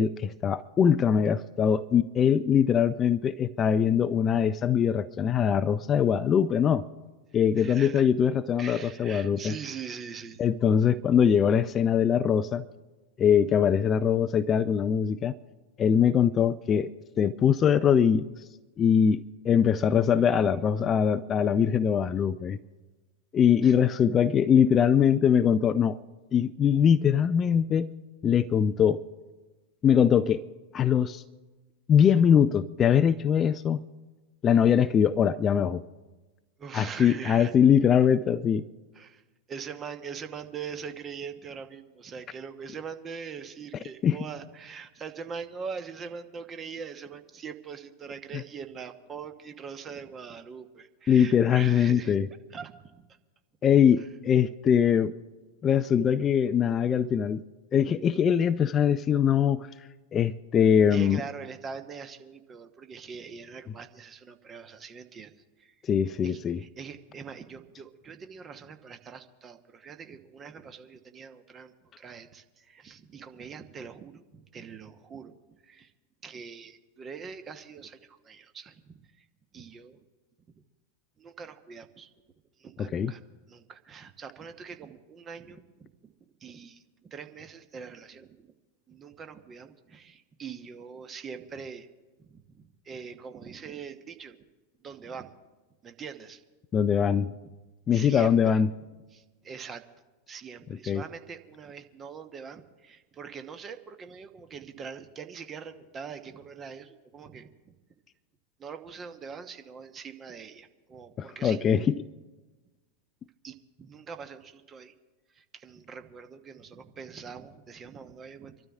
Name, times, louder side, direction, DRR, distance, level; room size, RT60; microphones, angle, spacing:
voice 1, 0.0-6.8 7.3-9.5 10.4-12.6 13.2-15.3 15.8-16.9 17.2-18.3 18.8-22.6 23.3-26.0 26.3-27.9 28.2-29.0 29.8-30.4 30.7-31.2 31.9-33.8 34.4-35.8 36.7-38.6 44.0-44.2 51.1-52.3 53.6-55.1 55.6-57.4 57.7-59.7 60.1-61.2 65.8-66.6 82.8-83.1 96.7-97.3 97.9-98.7 100.9-101.0 111.2-112.0, left 8 dB, 25° left, 13 dB, 0.4 m, -22 dB
voice 2, 7.5-8.1 8.6-10.4 23.6-23.8 36.6-37.5 38.9-39.2 39.5-52.2 52.5-53.0 54.0-54.1 60.9-65.3 65.6-65.8 66.2-75.9 76.2-79.2 79.5-80.0 80.5-80.6 81.2-82.1 82.6-83.2 83.5-86.1 86.4-88.5 88.9-91.9 92.2-94.4 94.8-95.3 95.8-96.4 97.9-98.6 99.1-99.8 100.3-107.7 108.6-111.6 113.4-114.9 115.3-118.7, right 6 dB, 25° right, 8 dB, 1.1 m, -43 dB
25.5 x 12.5 x 3.6 m, 1.2 s
figure-of-eight pair, 90°, 0 cm